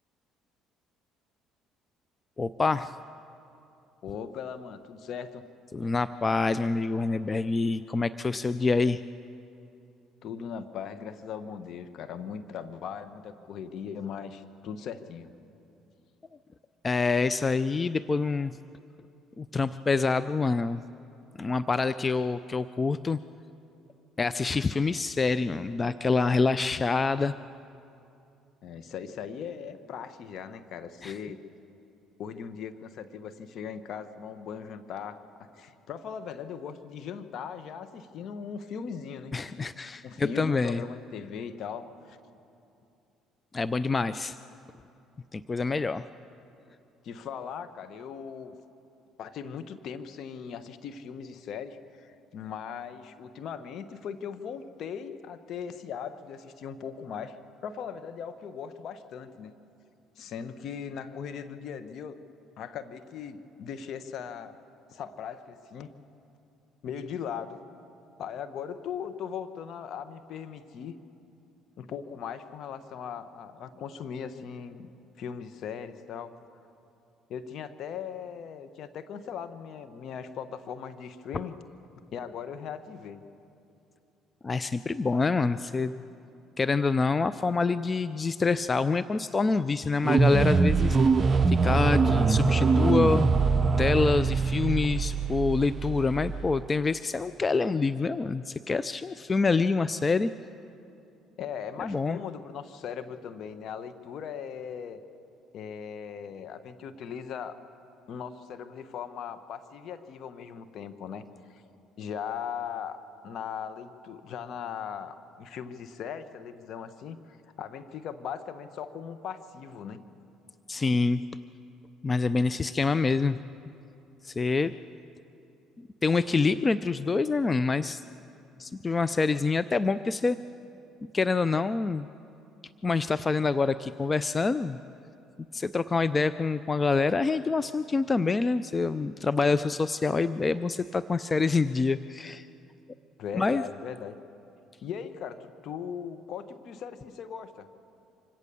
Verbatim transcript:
Opa, Opa, ela, mano, tudo certo? tudo na paz, meu amigo Renneberg. E como é que foi o seu dia aí? Tudo na paz, graças ao bom Deus, cara. Muito trabalho, muita correria, mas tudo certinho. É isso aí, depois de um, um trampo pesado, mano. Uma parada que eu, que eu curto é assistir filme sério, mano, dar aquela relaxada. É, isso, aí- isso aí é, é praxe já, né, cara? Você, depois de um dia cansativo assim, chegar em casa, tomar um banho, jantar. Pra falar a verdade, eu gosto de jantar já assistindo um filmezinho, né? Um Eu filme, um também. programa de T V e tal. É bom demais. Tem coisa melhor. De falar, cara, eu passei muito tempo sem assistir filmes e séries, mas ultimamente foi que eu voltei a ter esse hábito de assistir um pouco mais. Pra falar a verdade, é algo que eu gosto bastante, né? Sendo que na correria do dia a dia eu acabei que deixei essa, essa prática assim meio de lado. Aí agora eu tô, tô voltando a, a me permitir um pouco mais com relação a, a, a consumir assim filmes e séries e tal. Eu tinha até, eu tinha até cancelado minha- minhas plataformas de streaming e agora eu reativei. Ah, é sempre bom, né, mano? Você, querendo ou não, é uma forma ali de desestressar. O ruim é quando se torna um vício, né? Mas a galera às vezes fica ah, que substitua telas e filmes por leitura. Mas, pô, tem vezes que você não quer ler um livro, né, mano? Você quer assistir um filme ali, uma série. É, é É mais bom. cômodo para o nosso cérebro também, né? A leitura é, é- a gente utiliza o nosso cérebro de forma passiva e ativa ao mesmo tempo, né? Já na leitura, já na em filmes e séries, televisão assim, a gente fica basicamente só como um passivo, né? Sim, mas é bem nesse esquema mesmo. Você tem um equilíbrio entre os dois, né, mano? Mas sempre uma sériezinha é até bom porque você, querendo ou não, como a gente tá fazendo agora aqui, conversando, você trocar uma ideia com, com a galera, rende um assuntinho também, né? Você trabalha seu social, aí é bom você estar com as séries em dia. Mas, Verdade, verdade. E aí, cara, tu, tu- qual tipo de série assim você gosta?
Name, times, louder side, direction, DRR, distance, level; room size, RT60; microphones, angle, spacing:
voice 1, 2.4-2.9 5.7-9.0 16.8-18.6 19.4-20.8 21.4-23.2 24.2-27.3 31.0-31.2 39.3-40.8 43.5-44.4 45.3-46.1 84.4-85.9 86.6-91.0 91.5-93.3 93.8-100.3 101.8-102.2 120.7-121.2 122.0-123.4 124.2-124.7 126.0-128.0 128.6-130.4 131.1-132.1 132.8-134.8 135.5-142.5 143.3-143.6, left 4 dB, 30° left, 14 dB, 0.5 m, -26 dB
voice 2, 4.0-5.4 10.2-15.3 28.6-31.4 32.2-39.3 40.0-42.2 44.1-44.2 47.0-48.6 49.2-59.5 60.2-62.2 62.6-64.6 64.9-65.9 66.8-67.6 68.2-71.0 71.8-74.9 75.2-76.3 77.3-81.5 82.1-83.3 101.4-105.0 105.5-107.6 108.1-111.2 111.5-111.6 112.0-113.0 113.2-120.0 120.7-120.9 143.2-144.2 144.8-147.7, left 7 dB, 60° left, 10 dB, 1.2 m, -39 dB
sound 1, 90.0-96.7, right 4 dB, 35° right, 0.8 m, -23 dB
25.0 x 17.0 x 7.0 m, 2.7 s
supercardioid pair, 65°, 0 cm